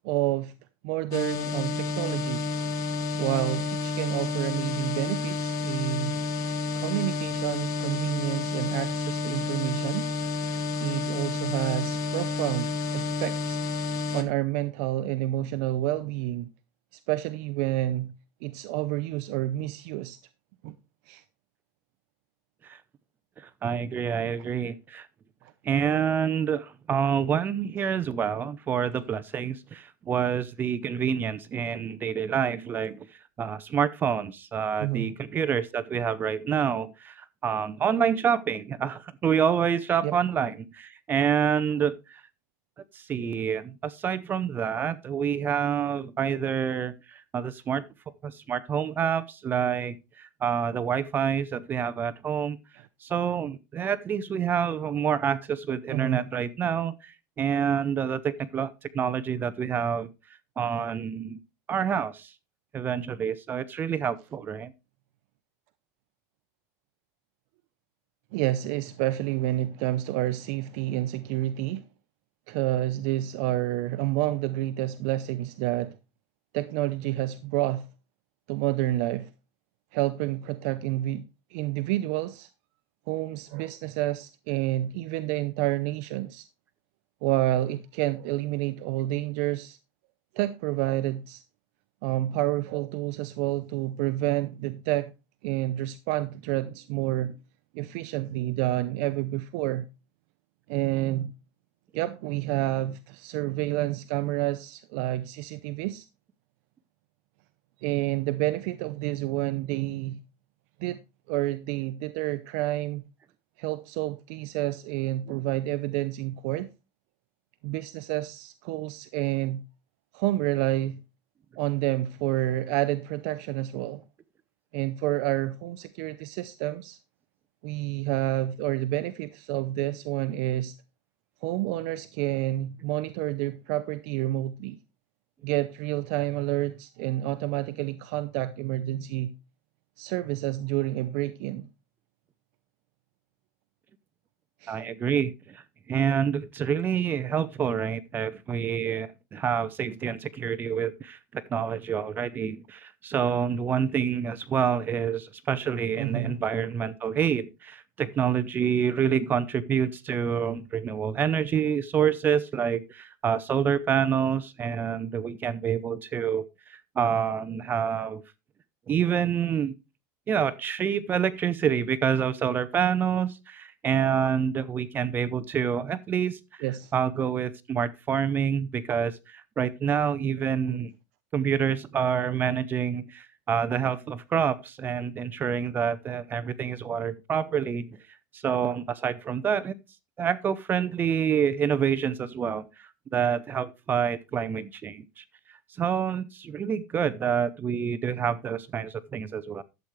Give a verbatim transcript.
of modern um, technology. While each can offer amazing benefits in communication, convenience, and access to information, it also has profound effects on our mental and emotional well being, especially when it's overused or misused. I agree, I agree. And uh, one here as well for the blessings was the convenience in daily life, like uh, smartphones, uh, the Mhm. computers that we have right now, um, online shopping. We always shop Yep. online. And let's see. Aside from that, we have either uh, the smart pho- uh, smart home apps like uh, the Wi-Fi's that we have at home. So at least we have more access with internet Mhm. right now, and uh, the technical technology that we have on our house eventually. So it's really helpful, right? Yes, especially when it comes to our safety and security, because these are among the greatest blessings that technology has brought to modern life, helping protect invi- individuals, homes, businesses, and even the entire nations. While it can't eliminate all dangers, tech provided um, powerful tools as well to prevent, detect, and respond to threats more efficiently than ever before. And yep, we have surveillance cameras like C C T Vs. And the benefit of this one, they did or they deter crime, help solve cases, and provide evidence in court. Businesses, schools, and home rely on them for added protection as well. And for our home security systems, we have, or the benefits of this one is homeowners can monitor their property remotely, get real time alerts, and automatically contact emergency services during a break in. I agree. And it's really helpful, right, if we have safety and security with technology already. So the one thing as well is, especially in the Mm-hmm. environmental aid, technology really contributes to renewable energy sources like uh, solar panels, and we can be able to um, have even you know cheap electricity because of solar panels, and we can be able to at least Yes. uh, go with smart farming because right now even computers are managing uh, the health of crops and ensuring that uh, everything is watered properly. So aside from that, it's eco-friendly innovations as well that help fight climate change. So it's really good that we do have those kinds of things as well.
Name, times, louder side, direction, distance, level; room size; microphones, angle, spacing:
voice 1, 0.0-0.5 0.8-2.4 3.2-6.2 6.7-10.1 10.5-13.6 14.1-16.5 16.9-18.1 18.4-20.2 20.6-20.8 21.1-21.2 34.8-35.1 40.0-40.2 55.9-56.3 68.3-71.8 72.5-76.0 76.5-77.9 78.5-79.3 79.9-81.2 81.5-82.5 83.1-86.5 87.2-89.8 90.4-91.4 92.0-95.1 95.4-97.4 97.7-99.9 100.7-101.3 101.9-106.1 107.8-110.2 110.8-111.0 111.3-113.0 113.6-116.7 117.6-119.6 120.1-121.0 121.6-124.0 124.7-127.0 127.6-130.7 131.4-134.8 135.4-139.3 140.0-141.7 144.6-144.8 156.0-156.4 176.6-176.9, right 16 dB, 65° right, 0.6 m, -29 dB
sound 1, 1.1-14.2, left 3 dB, 40° left, 1.8 m, -30 dB
voice 2, 23.4-25.1 25.6-33.1 33.4-42.2 42.9-47.8 48.2-52.6 53.0-60.1 60.6-61.4 61.7-62.3 62.7-64.7 144.7-145.6 145.9-166.4 166.7-168.2 168.9-169.7 170.3-176.6 176.9-180.9 181.3-187.9 188.3-189.7 190.2-195.2 195.8-199.6, right 8 dB, 25° right, 0.6 m, -27 dB
12.0 x 8.0 x 3.1 m
cardioid pair, 155°, 8 cm